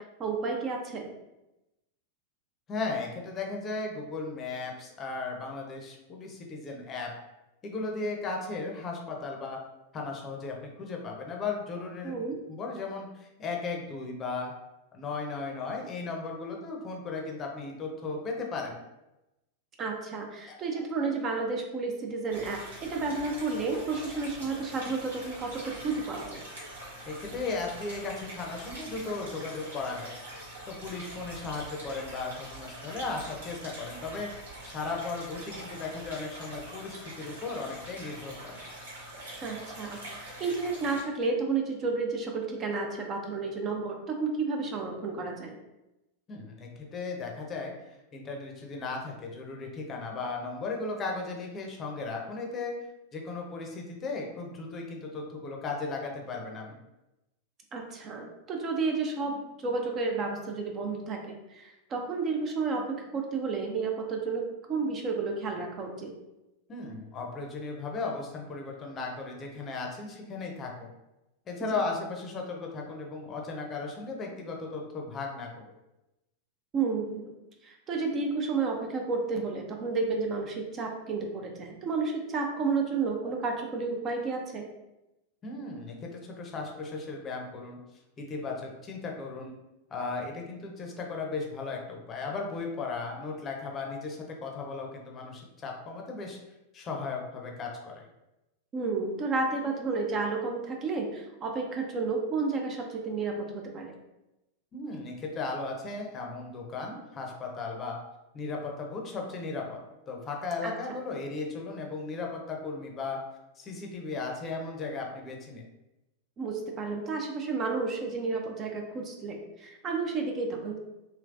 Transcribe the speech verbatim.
বা উপায় কি আছে? হ্যাঁ, এক্ষেত্রে দেখা যায় Google ম্যাপস আর বাংলাদেশ পুলিশ সিটিজেন অ্যাপ এগুলো দিয়ে কাছের হাসপাতাল বা থানা সহজে আপনি খুঁজে পাবেন। আবার জরুরি হুম। নম্বর যেমন এক এক দুই বা নয় নয় নয় এই নম্বরগুলোতেও ফোন করে কিন্তু আপনি তথ্য পেতে পারেন। আচ্ছা। তো এই যে ধরুন এই যে বাংলাদেশ পুলিশ সিটিজেন অ্যাপ এটা ব্যবহার করলে প্রশাসনের সহায়তা সাধারণত তখন কতটা দ্রুত পাওয়া যায়? এক্ষেত্রে অ্যাপ দিয়ে কাছের থানার সঙ্গে দ্রুত যোগাযোগ করা যায়। তো পুলিশ ফোনে সাহায্য করেন বা ঘটনাস্থলে আসার চেষ্টা করেন। তবে সারা পর গতি কিন্তু দেখা যায় অনেক সময় পরিস্থিতির উপর অনেকটাই নির্ভর করে। আচ্ছা। ইন্টারনেট না থাকলে তখন এই যে জরুরি যে সকল ঠিকানা আছে বা ধরুন এই যে নম্বর তখন কিভাবে সংরক্ষণ করা যায়? হুম, এক্ষেত্রে দেখা যায় ইন্টারনেট যদি না থাকে জরুরি ঠিকানা বা নম্বর এগুলো কাগজে লিখে সঙ্গে রাখুন। এতে যেকোনো পরিস্থিতিতে খুব দ্রুতই কিন্তু তথ্যগুলো কাজে লাগাতে পারবেন আপনি। আচ্ছা। তো যদি এই যে সব যোগাযোগের ব্যবস্থা যদি বন্ধ থাকে, তখন দীর্ঘ সময় অপেক্ষা করতে হলে নিরাপত্তার জন্য কোন বিষয়গুলো খেয়াল রাখা উচিত? হুম, অপ্রয়োজনীয়ভাবে অবস্থান পরিবর্তন না করে যেখানে আছেন সেখানেই থাকুন। জি। এছাড়াও আশেপাশে সতর্ক থাকুন এবং অচেনা কারো সঙ্গে ব্যক্তিগত তথ্য ভাগ না করুন। হুম। তো এই যে দীর্ঘ সময় অপেক্ষা করতে হলে তখন দেখবেন যে মানসিক চাপ কিন্তু পড়ে যায়। তো মানসিক চাপ কমানোর জন্য কোনো কার্যকরী উপায় কি আছে? হুম, এক্ষেত্রে ছোট শ্বাস-প্রশ্বাসের ব্যায়াম করুন, ইতিবাচক চিন্তা করুন। আ এটা কিন্তু চেষ্টা করা বেশ ভালো একটা উপায়। আবার বই পড়া, নোট লেখা বা নিজের সাথে কথা বলাও কিন্তু মানসিক চাপ কমাতে বেশ সহায়কভাবে কাজ করে। হুম। তো রাতে বা ধরুন এই যে আলো কম থাকলে অপেক্ষার জন্য কোন জায়গা সবচেয়ে নিরাপদ হতে পারে? হুম, এক্ষেত্রে আলো আছে এমন দোকান, হাসপাতাল বা নিরাপত্তা বুথ সবচেয়ে নিরাপদ। তো ফাঁকা আচ্ছা। এলাকাগুলো এড়িয়ে চলুন এবং নিরাপত্তা কর্মী বা সিসিটিভি আছে এমন জায়গা আপনি বেছে নিন। বুঝতে পারলাম। তো আশেপাশের মানুষ এই যে নিরাপদ জায়গা খুঁজলে আমিও সেদিকেই তখন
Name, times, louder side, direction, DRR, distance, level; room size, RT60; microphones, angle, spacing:
voice 1, 0.2-1.1 12.0-12.4 19.8-26.5 39.4-45.5 57.7-66.1 71.7-71.8 76.7-77.3 77.6-84.7 98.7-104.0 110.6-110.7 116.4-120.8, right 4 dB, 30° right, 2 dB, 0.5 m, -31 dB
voice 2, 2.7-7.1 7.6-9.6 9.9-12.2 12.5-14.5 14.9-18.8 20.5-20.8 27.1-30.2 30.7-34.3 34.6-38.6 46.3-52.7 53.1-56.8 66.7-70.9 71.5-75.5 85.4-87.8 88.2-89.6 89.9-96.4 96.7-98.1 104.7-108.0 108.3-109.8 110.1-113.2 113.6-115.6, left 3 dB, 25° left, 1 dB, 0.6 m, -36 dB
sound 1, 22.3-41.0, right 1 dB, 65° right, 1.3 m, -44 dB
3.2 x 3.0 x 2.5 m, 0.94 s
figure-of-eight pair, 90°, 0 cm